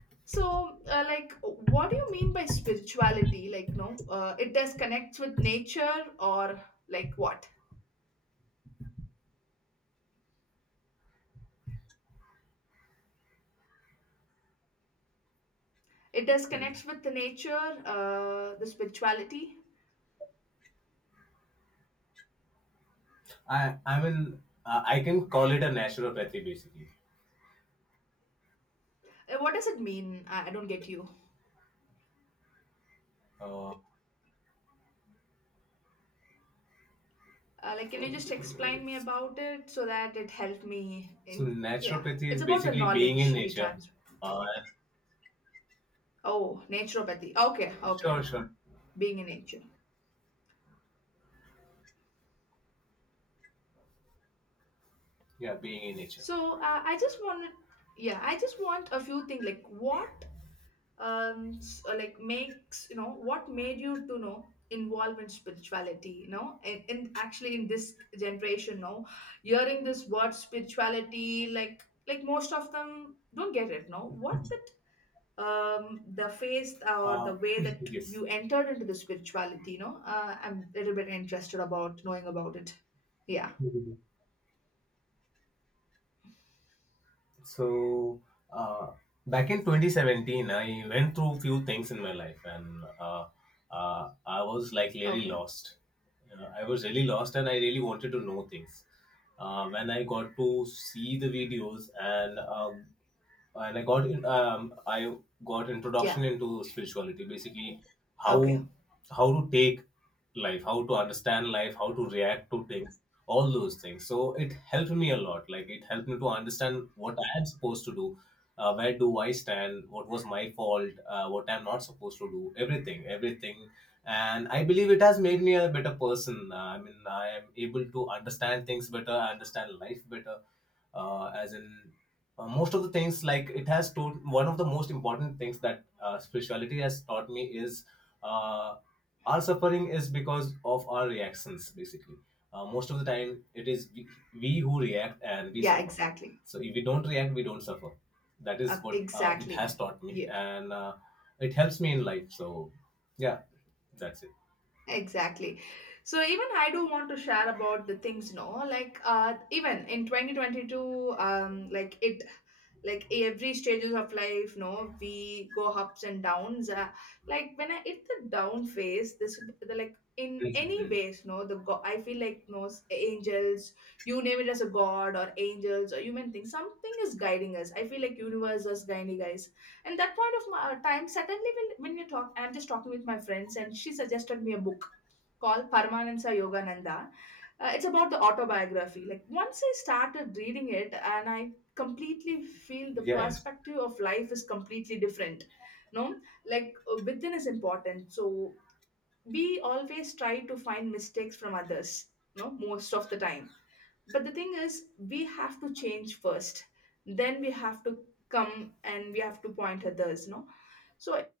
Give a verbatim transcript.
So, uh, like, what do you mean by spirituality? Like, no, uh, it does connects with nature, or like what? It does connects with the nature, uh, the spirituality. I I will uh, I can call it a naturopathy basically. Uh, what does it mean? I, I don't get you. Uh, Uh, like, can you just explain me about it so that it helped me so in? Yeah, naturopathy it's is about the basically being in knowledge we nature. transfer. Uh, Oh, naturopathy. Okay, okay, sure, sure. being in nature. Yeah, being in nature. So uh, I just wanted, yeah, I just want a few things like what um s- uh, like makes you know what made you to know involve in spirituality, you know, and, and actually in this generation, no, hearing this word spirituality, like like most of them don't get it. No, what that um the face or Uh, the way that yes. you entered into the spirituality, you know, uh, I'm a little bit interested about knowing about it. Yeah. So uh, back in twenty seventeen, I went through few things in my life, and uh, uh, I was like really Okay. lost. Uh, I was really lost, and I really wanted to know things. Uh, when I got to see the videos, and um, and I got in, um, I got introduction Yeah. into spirituality. Basically, Okay. how how to take life, how to understand life, how to react to things, all those things. So it helped me a lot. Like it helped me to understand what I am supposed to do, uh, where do I stand, what was my fault, uh, what I'm not supposed to do, everything, everything. And I believe it has made me a better person. Uh, I mean, I am able to understand things better, understand life better. Uh, as in uh, most of the things, like it has taught, one of the most important things that uh, spirituality has taught me is uh, our suffering is because of our reactions basically. Uh, most of the time it is we, we who react and we Yeah, suffer. exactly. So if we don't react, we don't suffer. That is Uh, what uh, it has exactly. taught me, Yeah. and uh, it helps me in life. So yeah, that's it. Exactly. So even I do want to share about the things, no, like uh even in twenty twenty-two, um, like it, like every stages of life, no, we go ups and downs. Uh, like when I hit the down phase, this the like in any Mhm. ways, no, the go- I feel like no s- angels, you name it as a god or angels or human thing, something is guiding us. I feel like universe is guiding us. And that point of my, uh, time, suddenly when, when you talk, I'm just talking with my friends, and she suggested me a book called Paramanansa Yogananda. Uh, it's about the autobiography. Like once I started reading it, and I completely feel the Yes. perspective of life is completely different. No, like uh, within is important. So we always try to find mistakes from others. No, most of the time, but the thing is we have to change first, then we have to come and we have to point others, no. So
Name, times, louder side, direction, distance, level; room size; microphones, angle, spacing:
voice 1, 0.3-7.5 16.1-19.6 29.0-31.1 37.6-41.5 41.8-43.8 46.2-48.2 48.9-49.7 56.2-57.6 58.0-60.3 61.0-71.8 72.1-74.7 75.4-77.8 78.1-82.7 83.3-83.6 95.0-95.4 106.0-106.2 108.3-108.6 145.6-146.3 148.7-149.7 150.1-150.4 154.9-162.4 162.8-169.9 170.2-184.8 185.4-193.4 193.7-198.5 199.2-202.0 202.4-203.5 203.8-206.6 207.1-211.2, left 1 dB, 30° left, 0.9 m, -33 dB
voice 2, 23.3-24.4 24.6-26.8 33.4-33.7 38.0-38.8 41.3-43.7 44.2-44.7 48.0-48.4 55.4-56.2 74.3-74.5 77.0-78.0 83.6-83.8 87.5-88.1 88.5-88.9 89.3-93.3 93.7-95.7 96.3-98.7 99.4-102.9 103.5-107.8 108.2-108.6 109.1-109.8 110.3-112.9 113.3-118.1 118.6-123.7 124.1-130.4 130.9-131.8 132.4-137.8 138.2-138.8 139.2-142.2 142.5-145.7 146.5-147.9 148.4-151.0 151.4-152.7 153.2-153.4 154.0-154.1 170.4-170.5 170.8-170.9 193.0-193.3, equal, 5° left, 0.6 m, -31 dB
2.6 x 2.4 x 3.3 m
head